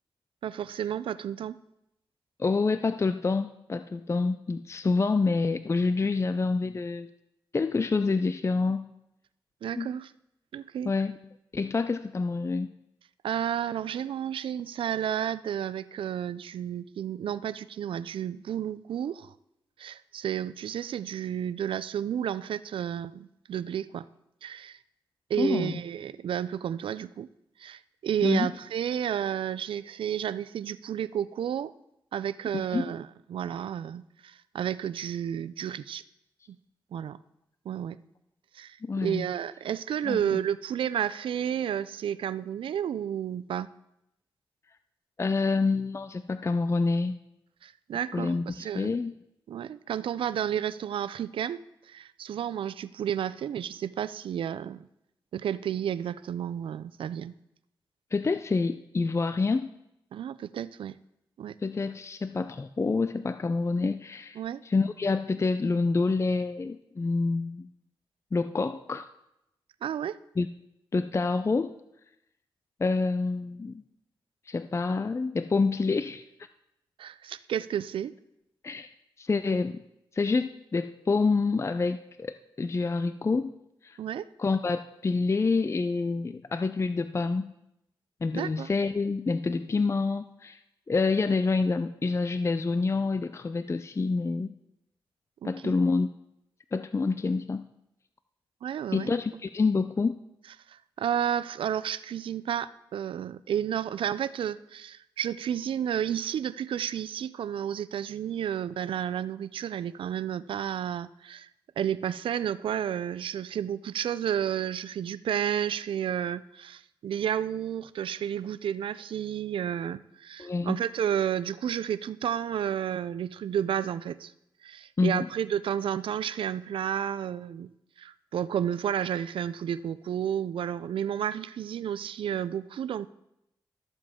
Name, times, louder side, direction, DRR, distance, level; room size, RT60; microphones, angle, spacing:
voice 1, 0.4-1.6 9.6-10.1 10.5-10.9 13.2-19.3 19.8-24.0 24.4-24.8 25.3-27.3 27.6-31.7 32.1-36.0 36.9-37.2 37.7-38.0 38.5-43.7 47.6-48.9 49.5-54.9 55.3-57.3 60.1-61.0 61.4-61.6 64.4-64.6 69.8-70.2 77.0-78.1 84.0-84.3 88.3-88.7 95.4-95.7 98.6-99.1 100.7-111.5 111.8-124.3 124.6-127.7 128.0-133.1, right 9 dB, 80° right, 16 dB, 0.4 m, -31 dB
voice 2, 2.4-7.1 7.5-8.9 9.8-9.9 10.9-11.2 11.5-12.7 25.4-25.7 28.2-28.5 32.5-32.8 38.8-39.2 40.0-40.4 45.2-47.2 48.1-49.1 58.1-59.7 61.6-67.7 68.3-69.1 70.4-70.5 70.9-71.7 72.8-73.8 74.5-76.2 78.6-78.9 79.2-79.8 80.1-83.5 83.8-84.0 84.4-87.5 88.2-90.6 90.9-94.5 95.4-96.1 96.7-97.7 98.9-100.2 120.4-120.8 125.0-125.3, left 4 dB, 30° left, 11 dB, 0.4 m, -27 dB
13.5 x 7.4 x 3.7 m, 0.84 s
cardioid pair, 50°, 9 cm